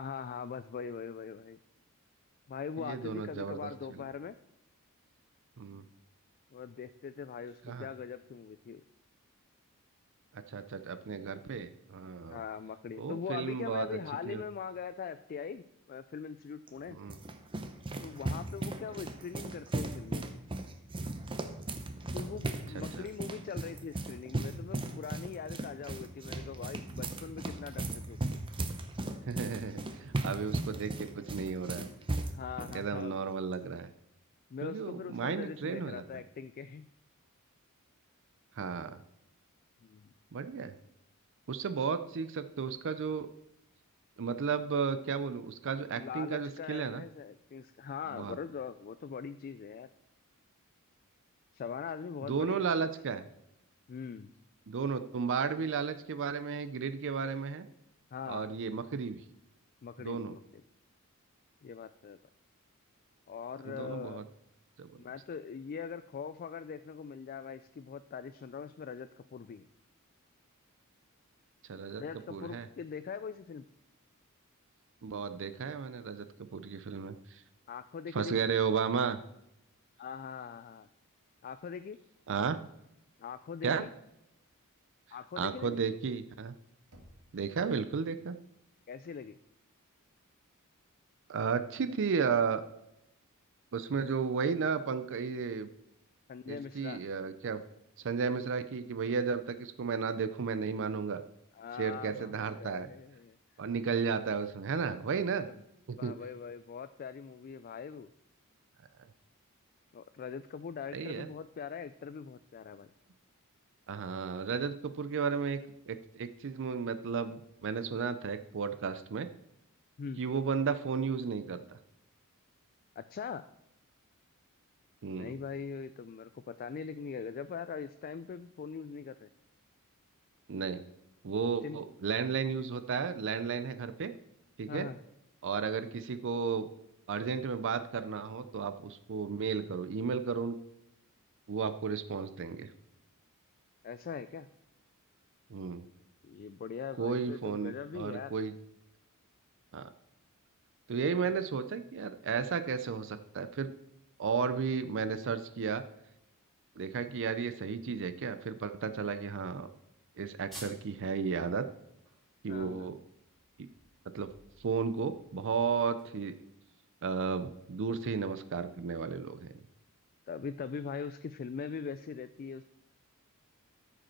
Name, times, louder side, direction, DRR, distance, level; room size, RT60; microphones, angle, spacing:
voice 1, 0.0-1.6 2.5-4.4 6.5-8.8 12.3-17.0 18.0-20.4 22.1-28.4 32.3-33.3 34.5-36.9 39.8-40.1 46.0-49.9 51.5-52.6 53.9-54.3 58.1-58.5 59.8-60.4 61.6-62.2 63.3-64.2 65.0-69.7 72.0-73.6 77.7-78.3 80.0-80.9 81.4-82.0 83.2-83.9 85.1-85.8 88.9-89.4 96.3-97.0 101.6-103.4 105.5-105.6 106.0-108.1 109.9-112.9 120.0-120.2 123.0-123.5 125.1-129.3 131.6-131.8 134.7-135.0 143.8-144.5 146.2-148.3 151.1-151.2 162.5-162.9 170.3-172.6, left 6 dB, 40° left, 12 dB, 0.3 m, -42 dB
voice 2, 2.8-4.0 5.6-5.8 7.6-7.9 10.3-12.4 13.0-13.9 14.3-14.4 16.9-17.2 23.0-23.1 29.3-31.9 32.7-33.9 34.6-36.0 38.6-39.0 40.3-40.8 41.5-43.3 44.2-47.0 48.2-48.4 52.2-53.3 54.7-57.7 58.3-59.2 60.0-60.3 63.7-64.2 64.8-65.0 71.7-72.0 72.3-72.7 75.0-76.3 76.5-77.4 78.1-79.2 82.3-82.6 83.6-83.8 85.4-86.6 87.3-88.4 91.3-92.6 93.7-95.7 96.5-97.6 98.0-101.2 101.8-102.9 103.6-105.5 105.9-106.1 110.9-111.3 113.9-115.6 115.9-119.3 120.2-121.8 125.0-125.3 130.5-130.8 131.2-134.1 134.6-134.9 135.4-136.7 137.1-140.6 141.5-142.7 145.5-145.8 147.0-148.5 149.7-149.9 150.9-153.7 154.2-155.8 156.8-159.7 160.2-161.7 162.4-163.0 164.1-164.3 164.6-166.4 167.0-169.5, right 6 dB, 60° right, 11 dB, 0.5 m, -33 dB
sound 1, 16.7-32.8, right 2 dB, 25° right, 0.7 m, -37 dB
Knock, 86.9-87.8, equal, 75° right, 1.8 m, -58 dB
sound 2, 160.5-161.0 161.4-161.5 161.9-166.5, equal, ahead, 2.7 m, -54 dB
13.5 x 5.1 x 4.4 m, 0.83 s
head